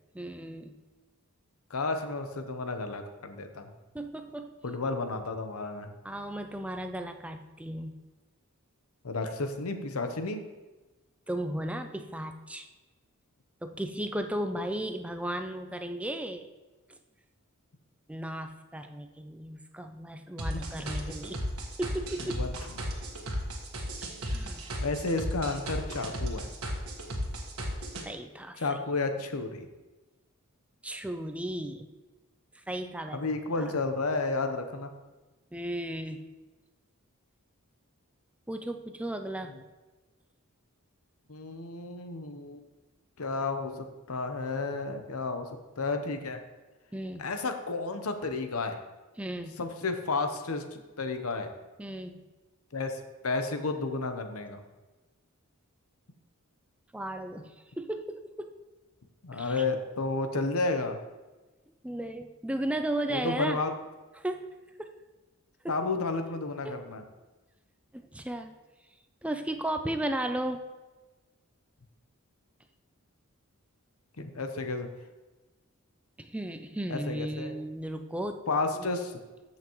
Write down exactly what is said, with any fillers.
हुँ। काश मैं उससे तुम्हारा गला काट देता, फुटबॉल बनाता तुम्हारा मैं। आओ मैं तुम्हारा गला काटती हूँ। राक्षसनी, पिशाचिनी। तुम हो ना पिशाच, तो किसी को तो भाई भगवान वो करेंगे नाश करने के लिए, उसका वध वध करने के लिए। मत, वैसे इसका आंसर चाकू है। सही था, चाकू सही। या छुरी। छुरी। सही था अभी वैसे इक्वल तुम्हारा। चल रहा है, याद रखना। हम्म। पूछो पूछो अगला। हम्म, क्या हो सकता है, क्या हो सकता है, ठीक है। हम्म। ऐसा कौन सा तरीका है, हम्म। सबसे फास्टेस्ट तरीका है हम्म। पैस, पैसे को दुगना करने का? फाड़ दो। अरे तो वो चल जाएगा? नहीं, दुगना तो हो वो तो जाएगा बर्बाद, ना। साबुत हालत में दुगना करना है। अच्छा, तो उसकी कॉपी बना लो। कि ऐसे कैसे? ऐसे कैसे? हम्म, रुको। फास्टेस्ट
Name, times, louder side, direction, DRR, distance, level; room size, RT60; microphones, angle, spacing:
voice 1, 0.1-0.7 3.9-4.5 6.0-7.9 11.3-12.7 13.6-16.5 16.9-17.0 18.1-21.4 21.8-22.4 24.2-24.6 28.0-28.8 30.8-31.9 32.5-33.2 33.5-33.7 35.5-36.2 38.5-39.5 46.9-47.3 49.2-49.6 51.8-52.3 56.9-58.6 59.3-59.6 61.8-63.6 64.1-64.4 64.8-64.9 65.6-65.8 66.6-66.8 67.9-68.6 69.2-70.6 76.2-78.4 78.8-78.9, right 1 dB, 5° right, 7 dB, 0.4 m, -35 dB
voice 2, 1.7-3.7 4.6-5.9 9.0-10.4 20.5-20.6 21.1-21.2 22.3-22.5 24.8-26.5 28.6-29.7 33.1-34.9 41.3-42.6 43.2-46.4 47.2-48.8 49.6-51.5 52.7-54.6 59.2-61.0 63.1-63.7 65.7-67.0 74.2-74.9 76.9-77.5 78.5-79.2, left 3 dB, 75° left, 7 dB, 0.9 m, -32 dB
sound 1, 20.4-28.0, equal, 90° right, 1.4 m, -34 dB
14.0 x 5.8 x 3.1 m, 1.2 s
head